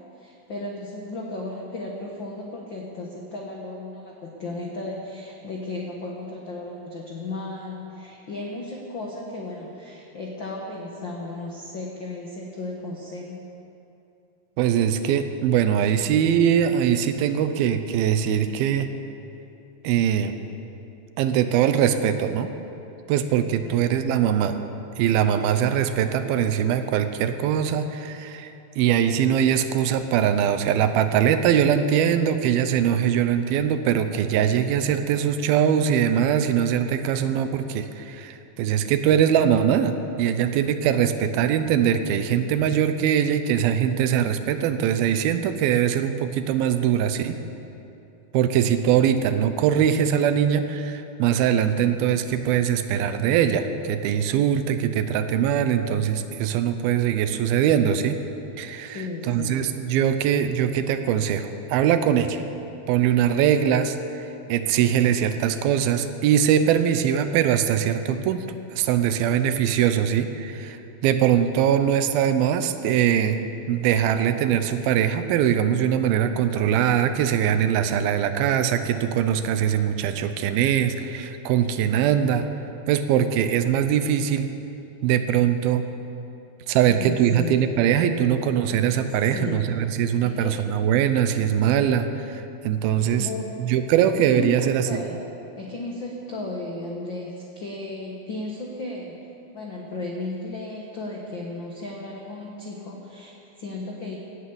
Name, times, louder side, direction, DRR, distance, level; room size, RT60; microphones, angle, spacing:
voice 1, 0.2-13.5 23.6-23.8 58.9-59.6 86.9-87.6 89.2-89.6 90.2-90.6 93.2-93.4 94.3-94.4 94.8-95.2 95.6-99.1 99.5-104.2, left 2 dB, 80° left, -1 dB, 1.0 m, -34 dB
voice 2, 14.6-18.9 19.8-20.3 21.2-22.5 23.1-24.6 25.0-28.5 28.8-47.4 48.3-58.2 58.6-62.4 62.9-68.5 68.7-82.5 82.9-84.5 85.0-85.8 86.7-93.3 93.6-95.0, right 9 dB, 80° right, 9 dB, 2.6 m, -22 dB
16.5 x 9.0 x 8.0 m, 2.8 s
omnidirectional pair, 4.3 m